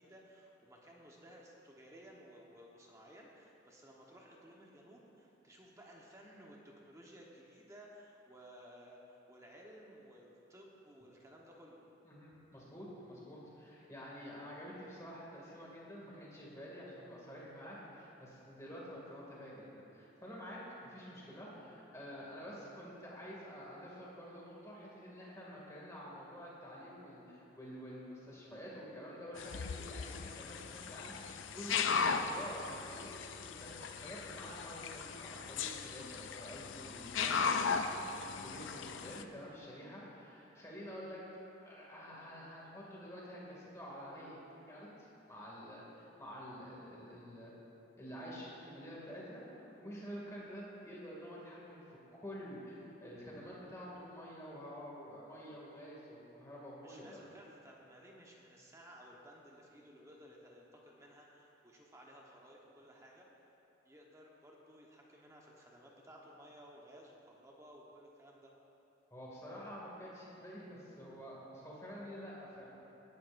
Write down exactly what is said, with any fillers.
جدا ومكان مزدهر تجاريا وصناعيا، بس لما تروح اقليم الجنوب تشوف بقى الفن والتكنولوجيا الجديده والعلم والطب والكلام ده كله. مظبوط مظبوط. يعني انا عجبتني بصراحه التقسيمه جدا، ما كانتش في بالي عشان ابقى صريح معاك، بس دلوقتي اقتنعت بيها جدا. فانا معاك مفيش مشكله. آه انا بس كنت عايز اضيف لك برضه نقطه، حته ان احنا لما اتكلمنا عن موضوع التعليم وال... وال... والمستشفيات والكلام ده والحاجات دي، يعني الشريحه. خليني اقول لك هنحطه دلوقتي هنجسده على هيئه كارت مع ال مع ال ال ال اللي عايش في المدينه بتاعتنا، ومن خلال الكارت ده يقدر ان هو يتحكم في كل الخدمات بتاعته، ميه وهواء وميه وغاز وكهرباء وكل مش لازم ده. كارت، طب ما ليه مش من الساعه او الباند اللي في ايده اللي بيقدر يت- ينتقل منها ويشوف عليها الخرائط وكل حاجه، يقدر برضو يتحكم منها في الخدمات بتاعته، ميه وغاز وكهرباء وكل الكلام ده. هو بصراحه ما كانش في بالي، بس هو بس هو فعلا ليه لا فعلا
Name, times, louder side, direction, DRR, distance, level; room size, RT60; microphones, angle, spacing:
voice 1, 0.0-11.8 56.8-63.3 63.8-68.5, equal, 15° right, -2 dB, 1.2 m, -57 dB
voice 2, 12.0-41.2 41.6-44.4 44.7-47.5 48.0-51.8 52.1-57.2 69.1-72.7, equal, 15° left, -5 dB, 2.4 m, -49 dB
sound 1, 29.4-39.2, left 5 dB, 70° left, 0.5 m, -37 dB
18.0 x 11.0 x 2.6 m, 2.9 s
head